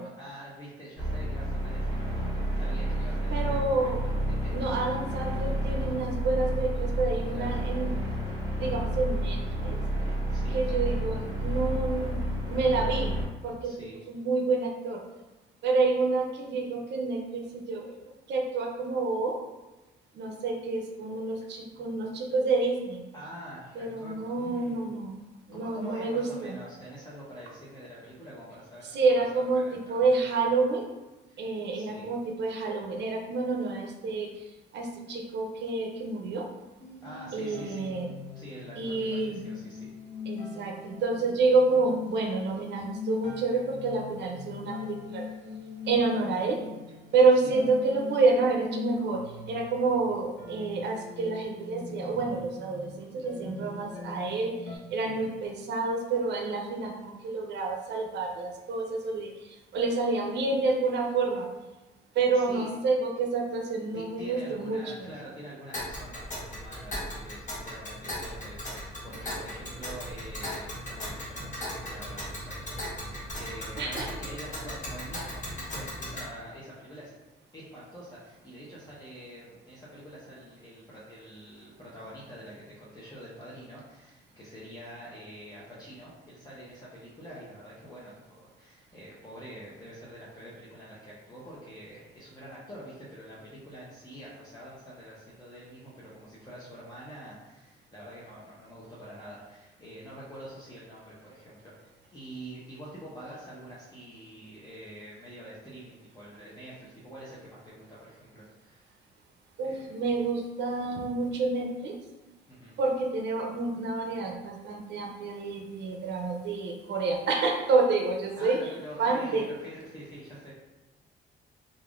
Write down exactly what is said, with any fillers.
Ah, viste, yo sé que vas a aparecer. Sabía que ibas a decir Pero eso. no, Adam Sandler tiene unas buenas películas, pero hay una en, digamos, en Netflix, que yo Sí, digo, no, me la vi, porque el tipo es sí. un muy buen actor, pero hay una que digo que en Netflix y yo, que actúa como Bo, no sé, que es como unos chicos, unos chicos de Disney, Ah, pero actúa no, como... no, no, ¿Cómo, no, no cómo es me más o gustó. menos? ¿Tenés algo para decirme de la película como para saber si Sí, me era gusta o como no? tipo de Halloween, eh, era como Sí. tipo de Halloween, era como en honor a este, a este chico que, que murió. Ah, sí, sí, sí. eh, Sí, el actor que falleció, y sí, sí. exacto, entonces yo digo como, bueno, el homenaje estuvo muy chévere porque al final hicieron una película en honor a él, pero Sí, siento que lo pudieran haber hecho mejor. Era como eh, así que la gente le hacía, o bueno, los adolescentes le hacían bromas a él, eran muy pesados, pero en la final como que lograba salvar las cosas o le, o le salían bien de alguna forma. Pero no sí. sé, como que esa actuación no Ti- me Tiene gustó mucho. alguna, claro, tiene algunas cosas bastante malas, eh, sinceramente te tengo que decir. Porque, por ejemplo, eh, ahora voy a empezar esto. Eh, él actúa como el mismo. Es- esa, esa película es espantosa. Y de hecho sale, en esa película sale el, pro- el protagonista de la que te conté yo del Padrino, que sería eh, Al Pacino. Él sale en esa película y la verdad que bueno, eh, pobre, debe ser de las peores películas en las que actuó porque es un gran actor, ¿viste? Pero en la película en sí, o sea, Adam Sandler haciendo de él mismo, pero como si fuera su hermana, la verdad que no, no, no me gustó para nada. Eh, no recuerdo eso sí el nombre, por ejemplo. Y, y vos tipo pagás algún así eh, medio de streaming, tipo el Netflix, tipo, ¿cuál es el que más te gusta, por ejemplo? Uf, me gusta mucho Netflix Ujú. porque tiene una variedad bastante amplia de, de dramas de Corea. Como te digo, yo Ah, soy lo- los fan K, los de... K, sí, sí, ya sé.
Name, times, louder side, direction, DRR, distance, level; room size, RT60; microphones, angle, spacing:
voice 1, 0.0-2.3 2.5-4.0 4.4-4.8 7.3-7.5 10.3-10.6 13.6-14.0 23.1-24.8 25.5-30.2 31.3-31.4 31.7-32.1 37.0-37.9 38.3-39.9 47.4-47.6 55.0-55.3 62.3-62.7 63.9-77.1 77.5-109.0 109.6-109.9 112.5-112.8 118.3-120.5, right 1 dB, 20° left, -8 dB, 0.7 m, -46 dB
sound 1, 1.0-13.2, right 1 dB, 15° right, 1.1 m, -30 dB
voice 2, 3.3-4.0 4.5-7.9 8.5-9.8 10.5-13.2 13.4-13.7 14.1-15.0 15.6-19.4 20.1-23.1 23.8-25.2 25.5-26.6 28.9-30.8 31.4-36.5 37.3-38.1 38.8-39.4 40.3-45.3 45.9-46.6 47.1-61.5 62.1-65.1 73.8-74.1 109.6-112.0 112.8-118.7 119.0-119.4, right 3 dB, 60° right, 2 dB, 0.5 m, -28 dB
sound 2, 36.8-54.8, left 5 dB, 75° left, 0.7 m, -41 dB
Tick, 65.7-76.3, equal, 40° left, 1.1 m, -37 dB
3.2 x 2.5 x 2.4 m, 1.1 s
cardioid pair, 90°, 20 cm